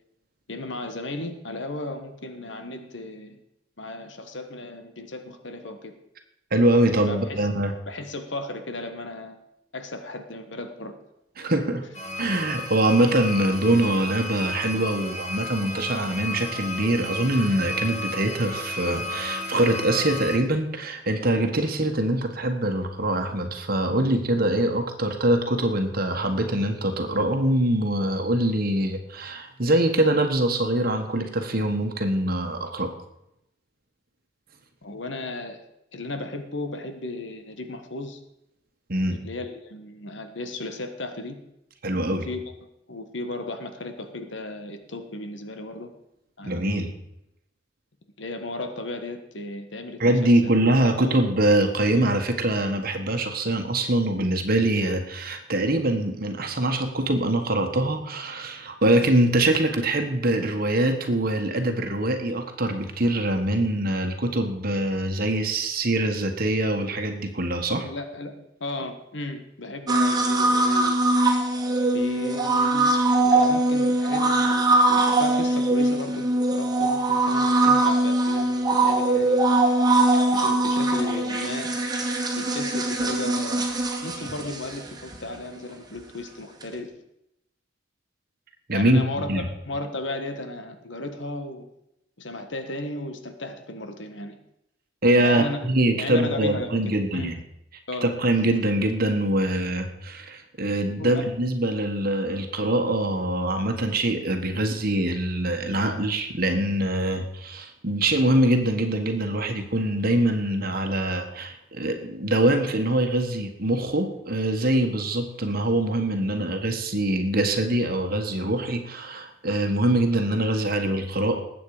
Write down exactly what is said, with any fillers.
يا اما مع زمايلي على القهوه، او ممكن على النت آه، مع شخصيات من جنسيات مختلفه وكده. حلو قوي. طب فبحس آه، بحس بفخر كده لما انا اكسب حد من بلد بره. هو عامة الدومنة لعبة حلوة وعامة منتشرة عالميا بشكل كبير. أظن إن كانت بدايتها في في قارة آسيا تقريبا. أنت جبت لي سيرة إن أنت بتحب القراءة يا أحمد، فقول لي كده إيه أكتر ثلاث كتب أنت حبيت إن أنت تقرأهم، وقول لي زي كده نبذة صغيرة عن كل كتاب فيهم ممكن أقرأه. وانا اللي انا بحبه، بحب نجيب محفوظ، اللي هي ال- اللي هي الثلاثيه بتاعته دي. حلو قوي. وفي وفي برضه احمد خالد توفيق، ده التوب بالنسبه لي برضه عندي. جميل. اللي هي ما وراء الطبيعه ديت اتعملت الحاجات دي مسلسل. كلها كتب قيمة على فكرة، أنا بحبها شخصيا أصلا، وبالنسبة لي تقريبا من أحسن عشر كتب أنا قرأتها. ولكن أنت شكلك بتحب الروايات والأدب الروائي أكتر بكتير من الكتب زي السيرة الذاتية والحاجات دي كلها، صح؟ لا لا اه امم بحب انا الحاجات دي برضه. في يعني ممكن الحاجات اللي اللي فيها قصه كويسه برضه قراتها، ممكن كمان تنفع في افلام تتعمل تاني، باكتشافه للناس، يتشافوا بطريقه. ممكن برضه المؤلف يحط عليها مثلا بلوت تويست مختلف. يعني انا جميل. ما وراء الطبيعه ما وراء الطبيعه ديت انا قريتها و... وسمعتها تاني واستمتعت في المرتين يعني. مع ان هي انا هي مع ان انا كتاب قريتها قبل قيم كده. جدا امم يعني. كتاب اه قيم جدا جدا، و آه، ده وكمان بالنسبة للقراءة عامة شيء بيغذي ال- العقل، لأن آه، شيء مهم جدا جدا جدا الواحد يكون دايما على آه، دوام في إن هو يغذي مخه، آه، زي بالظبط ما هو مهم إن أنا أغذي جسدي أو أغذي روحي. آه، مهم جدا إن أنا أغذي عقلي بالقراءة.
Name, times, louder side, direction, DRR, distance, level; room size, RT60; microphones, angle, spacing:
voice 1, 0.5-3.4 3.8-5.9 7.1-7.4 7.9-9.4 9.7-10.9 34.8-35.6 35.9-38.2 39.1-41.4 42.3-45.9 46.4-47.0 48.2-50.5 51.0-51.2 67.8-71.6 71.9-73.0 73.2-79.5 80.3-81.7 82.3-83.7 84.0-87.0 88.7-91.7 92.2-94.4 95.2-97.4 97.9-98.1 101.0-101.3 104.5-104.6, left 2 dB, 75° left, 7 dB, 1.5 m, -35 dB
voice 2, 6.5-7.7 11.4-11.8 12.2-32.9 38.9-39.2 41.8-42.3 46.4-46.9 50.0-67.9 88.7-89.0 89.3-89.4 95.0-97.4 98.0-121.4, right 1 dB, 50° right, 5 dB, 1.4 m, -23 dB
Glass stretched, 11.9-20.4, left 1 dB, 40° left, 2.5 m, -33 dB
sound 1, 69.9-85.2 86.6-86.7, right 2 dB, 20° right, 2.1 m, -22 dB
20.0 x 8.5 x 5.0 m, 0.83 s
head